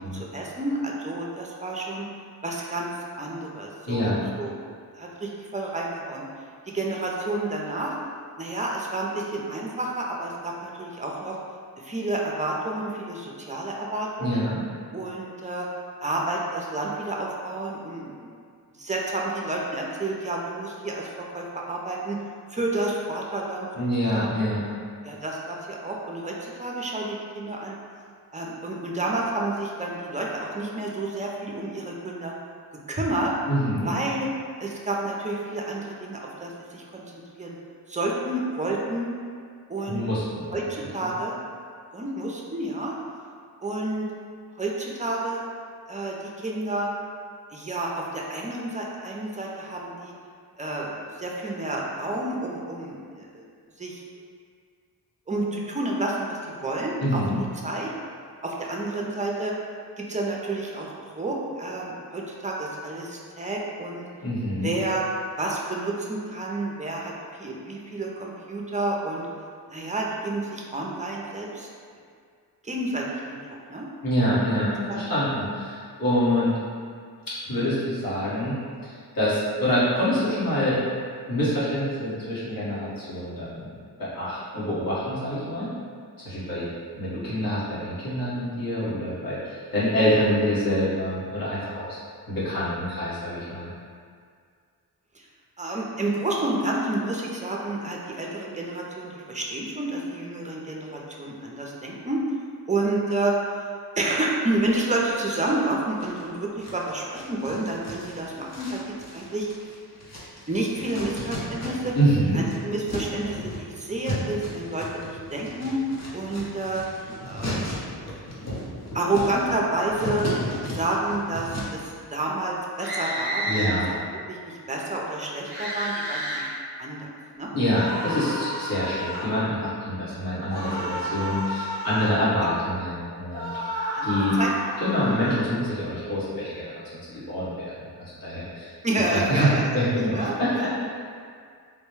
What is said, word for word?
zu essen, also und das war schon was ganz anderes, so Ja. so hat richtig voll reingehauen. Die Generation danach, na ja, es war 'n bisschen einfacher, aber es gab natürlich auch noch viele Erwartungen, viele soziale Erwartungen Ja. und, äh, Arbeit, das Land wieder aufbauen. Hm, selbst haben die Leuten erzählt: „Ja, du musst hier als Verkäufer arbeiten für das Vaterland Ja, sozusagen.“ ja. Ja, das gab's hier auch und heutzutage schau dir die Kinder an. Ähm, und und damals haben sich dann die Leute auch nicht mehr so sehr viel um ihre Kinder gekümmert, Mhm. weil es gab natürlich viele andere Dinge, auf das sie sich konzentrieren sollten, wollten und Mussten. heutzutage und mussten, ja. Und heutzutage, äh, die Kinder, ja, auf der einen Sei einen Seite haben die, äh, sehr viel mehr Raum, um um, äh, sich um zu tun und lassen, was sie wollen, auch die Mhm. Zeit. Auf der anderen Seite gibt's ja natürlich auch Druck. Ähm, heutzutage ist alles Tech und Mhm. wer was benutzen kann, wer hat wie wie viele Computer und na ja, die geben sich online selbst gegenseitig den Druck, ne? Ja, ja, Ist klar. verstanden. Und würdest du sagen, dass oder konntest du schon mal Missverständnisse zwischen Generationen dann beachten beobachten, sage ich mal? Zum Beispiel bei wenn du Kinder hast, bei deinen Kindern mit dir oder bei deinen Eltern mit dir selber oder einfach aus im Bekanntenkreis, sage ich mal? Ähm, im Großen und Ganzen muss ich sagen, äh, die ältere Generation, die verstehen schon, dass die jüngeren Generationen anders denken. Und, äh, wenn sich Leute zusammenraufen und und wirklich über was sprechen wollen, dann können die das machen. Da gibt's eigentlich nicht viele Missverständnisse. Die Mhm. einzigen Missverständnisse, die ich sehe, ist, wenn Leute nicht denken und, äh, äh arroganterweise sagen, dass es damals besser war, während es Ja. wirklich nicht besser oder schlechter war. Die waren einfach anders, ne? Ja, das ist sehr stimmt. Die waren einfach anders, in einer anderen Situation, andere Erwartungen und Andere die Zeiten. genau, die Menschen suchen sich auch nicht aus, in welcher Generation sie geboren werden. Also daher Ja, ja, ja, ja, sicherlich, ja, ja.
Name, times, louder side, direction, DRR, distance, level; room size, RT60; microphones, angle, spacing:
voice 1, 0.1-2.1 2.4-4.6 4.9-6.3 6.7-7.9 8.4-11.4 11.8-14.5 14.9-15.7 16.0-18.3 18.7-22.2 22.5-23.8 24.1-24.5 25.0-27.8 28.3-32.3 32.9-33.3 33.9-34.3 34.6-37.6 37.9-39.1 39.7-40.1 40.5-41.4 41.9-43.0 43.6-44.1 44.6-45.4 45.9-46.9 47.5-50.1 50.6-53.4 53.8-54.0 55.3-57.2 57.6-57.9 58.4-59.5 60.0-64.1 64.6-65.0 65.4-67.1 67.4-69.3 69.7-71.7 72.6-73.4 73.7-73.9 74.9-75.0 88.8-89.0 95.2-95.3 95.6-102.2 102.7-103.3 104.0-108.8 109.1-109.5 110.5-112.0 112.3-115.8 116.1-116.8 117.2-118.0 118.9-120.3 120.7-121.8 122.1-123.9 124.3-126.4 126.8-127.1 127.4-127.5 133.9-134.5 138.8-139.7 140.1-140.7, right 2 dB, 20° right, -2 dB, 0.5 m, -29 dB
voice 2, 3.9-4.2 14.2-14.6 23.7-24.6 33.5-33.9 39.9-40.5 41.0-41.1 57.0-57.4 64.2-64.7 74.0-76.6 77.3-80.8 81.3-83.7 84.0-85.7 86.2-86.7 86.9-92.0 92.3-93.7 111.9-112.4 123.5-123.9 127.5-133.5 134.0-134.3 134.8-137.7 138.2-138.7 139.1-141.0, equal, 55° left, -10 dB, 1.5 m, -26 dB
sound 1, 105.4-106.2 106.6-112.1 112.3-121.9, equal, 40° left, 0.9 m, -35 dB
sound 2, 122.8-123.8 125.5-126.5 127.7-129.3 130.5-132.2 133.3-135.4, equal, 20° left, 1.1 m, -30 dB
3.8 x 2.1 x 3.2 m, 2.1 s
cardioid pair, 75°, 41 cm